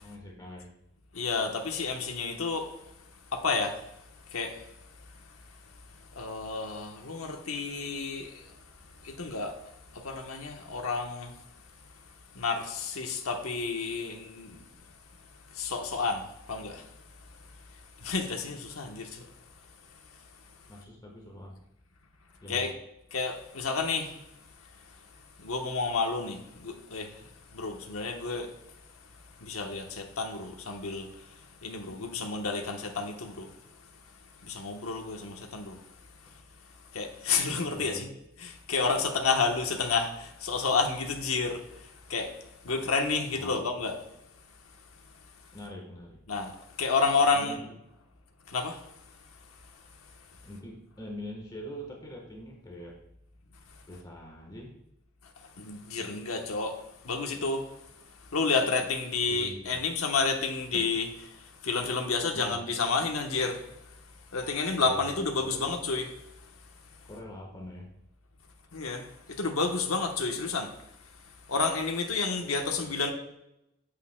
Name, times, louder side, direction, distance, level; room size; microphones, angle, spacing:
voice 1, 0.0-0.7 20.7-21.5 22.4-22.7 36.3-36.4 37.6-38.1 43.3-44.0 45.5-46.2 47.3-47.8 50.4-53.0 53.9-54.8 59.3-59.8 62.3-62.6 64.8-65.7 67.0-67.9 69.3-69.4, equal, 20° left, 1.2 m, -43 dB
voice 2, 1.1-2.7 3.3-3.8 4.3-4.5 6.2-8.4 9.0-9.5 9.9-11.3 12.3-14.6 15.6-16.2 16.5-16.8 18.0-19.2 22.5-22.7 23.1-24.1 25.4-27.1 27.5-28.5 29.4-31.1 31.6-33.5 34.4-35.8 36.9-38.1 38.4-41.6 42.1-42.3 42.6-44.0 46.3-46.5 46.8-47.6 48.5-48.8 55.6-56.7 57.0-57.6 58.3-61.1 61.6-63.6 64.3-66.1 68.7-69.0 69.4-70.7 71.5-73.1, left 4 dB, 90° left, 1.1 m, -30 dB
8.5 x 8.0 x 2.2 m
head